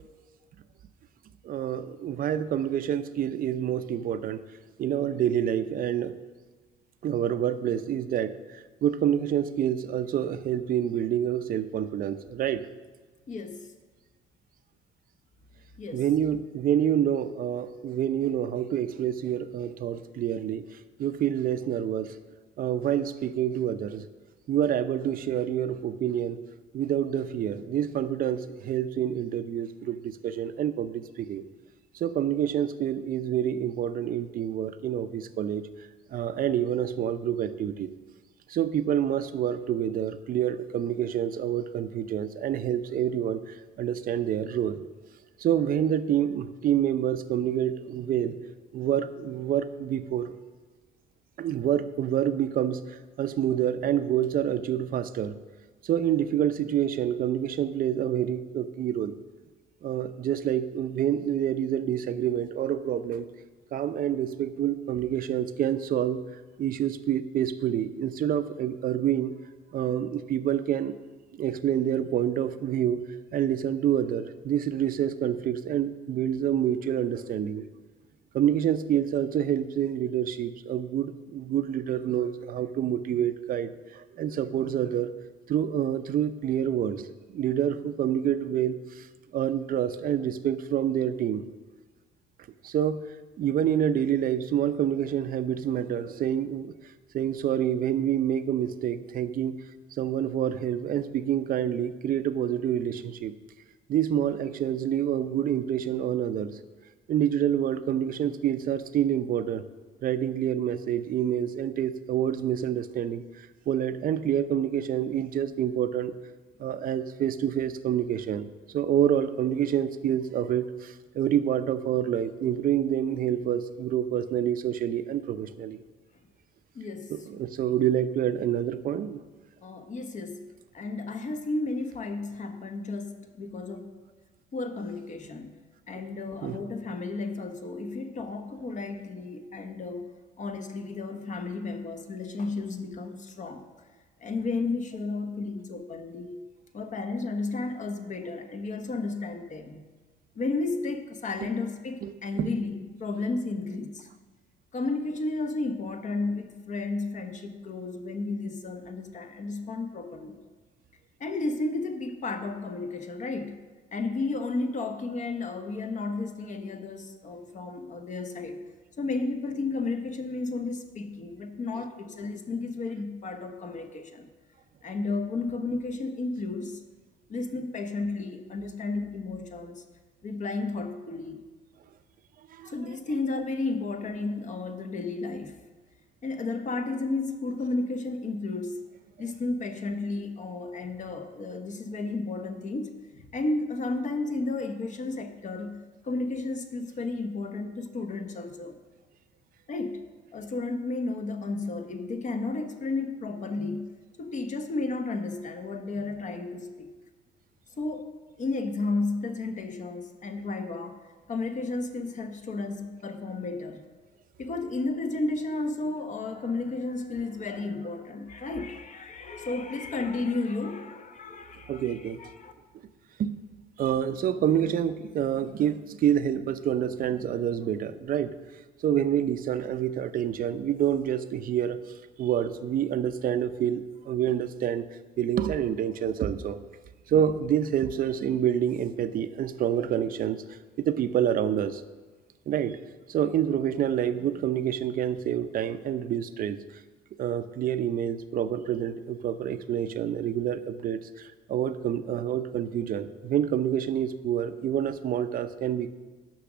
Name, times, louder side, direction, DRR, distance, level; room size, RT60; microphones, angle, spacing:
voice 1, 1.4-4.4 4.8-6.2 7.0-12.7 15.9-22.2 22.6-24.1 24.5-26.4 26.7-31.4 31.9-35.6 36.1-37.9 38.5-44.8 45.4-48.4 48.7-50.3 51.4-55.3 55.8-59.1 59.8-63.3 63.7-66.2 66.6-69.3 69.7-70.9 71.4-77.7 78.3-85.1 85.5-87.0 87.3-89.1 89.3-91.4 92.6-93.0 93.4-96.7 97.1-99.6 100.0-103.4 103.9-106.6 107.1-109.6 110.0-116.1 116.6-118.5 118.7-125.8 127.1-129.2 136.4-136.6 152.0-152.1 152.4-152.5 182.5-182.7 221.7-222.2 223.2-223.5 223.8-228.3 228.8-231.9 232.2-234.9 235.2-236.6 237.1-240.4 240.8-241.8 242.5-242.8 243.1-246.6 247.2-255.9, right 10 dB, 50° right, 11 dB, 0.6 m, -27 dB
voice 2, 13.3-13.7 15.8-16.1 126.7-127.2 129.6-130.5 130.7-134.0 134.5-135.5 135.9-140.1 140.4-143.7 144.2-146.4 146.7-149.8 150.3-152.7 153.0-154.1 154.7-160.4 161.2-163.6 163.9-168.6 169.0-174.3 174.8-176.8 177.3-179.8 180.2-181.4 182.7-185.6 186.2-188.9 189.2-195.8 196.0-198.8 199.7-200.0 200.3-203.9 204.2-206.9 207.8-208.1 208.4-211.0 211.3-213.8 214.4-222.5, left 3 dB, 40° left, 7 dB, 1.1 m, -33 dB
10.0 x 6.2 x 6.1 m, 1.4 s
cardioid pair, 125°, 19 cm